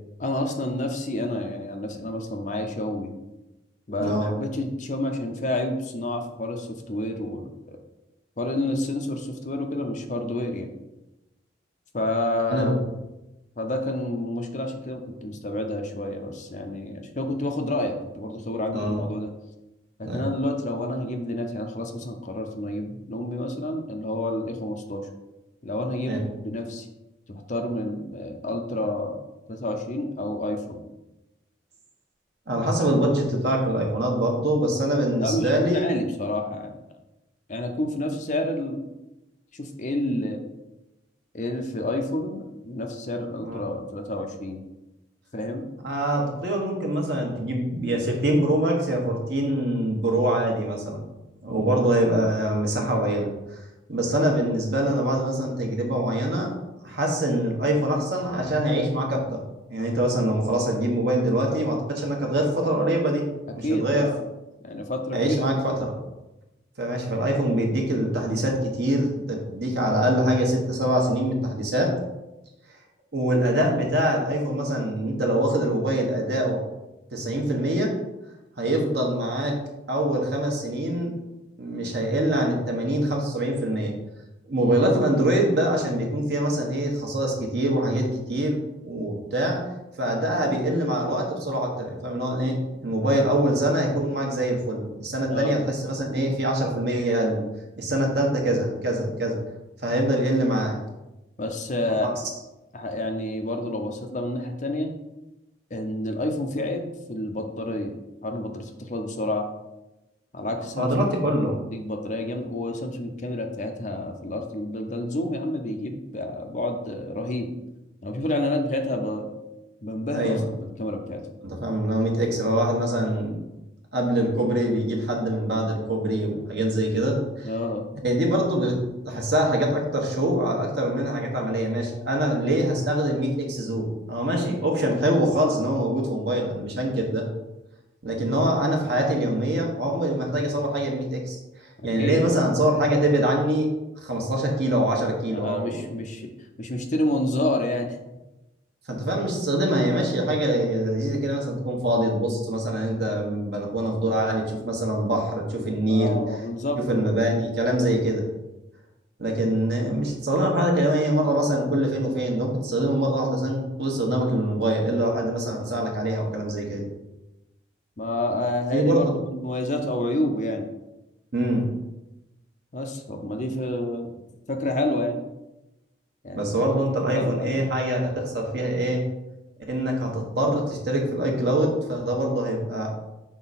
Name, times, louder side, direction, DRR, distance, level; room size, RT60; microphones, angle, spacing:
voice 1, 0.2-3.1 3.9-7.5 8.4-10.7 11.9-12.7 13.6-19.3 20.0-25.1 25.6-26.9 27.3-29.2 29.5-30.8 35.2-36.7 37.5-38.8 39.5-40.4 41.3-44.6 45.3-45.6 63.6-64.3 64.6-65.8 95.3-95.6 101.4-102.2 102.7-104.9 105.7-108.0 108.2-109.5 110.3-110.9 111.7-117.5 118.0-119.3 119.8-121.2 127.4-127.8 142.0-142.2 145.3-146.3 146.6-148.0 155.9-157.1 168.0-170.7 172.7-175.2 176.2-176.7 177.1-177.5, left 1 dB, 40° left, 4 dB, 0.7 m, -29 dB
voice 2, 32.5-35.8 43.4-43.6 45.8-51.0 51.4-53.3 53.9-56.5 56.8-59.4 59.7-63.2 63.5-64.1 65.1-66.0 66.8-71.9 73.1-76.6 77.1-77.9 78.6-79.6 79.9-81.1 81.6-83.9 84.5-88.6 88.8-89.6 90.0-92.5 92.8-97.4 97.8-99.4 99.8-100.8 102.0-102.1 110.8-111.6 120.1-120.5 121.4-123.5 123.9-127.5 128.0-137.3 138.0-143.7 144.0-145.8 148.9-156.2 156.9-158.3 159.2-166.9 168.7-169.2 171.3-171.7 176.3-179.0 179.7-182.9, right 1 dB, 60° right, 0 dB, 1.3 m, -24 dB
6.0 x 3.9 x 4.2 m, 0.97 s
head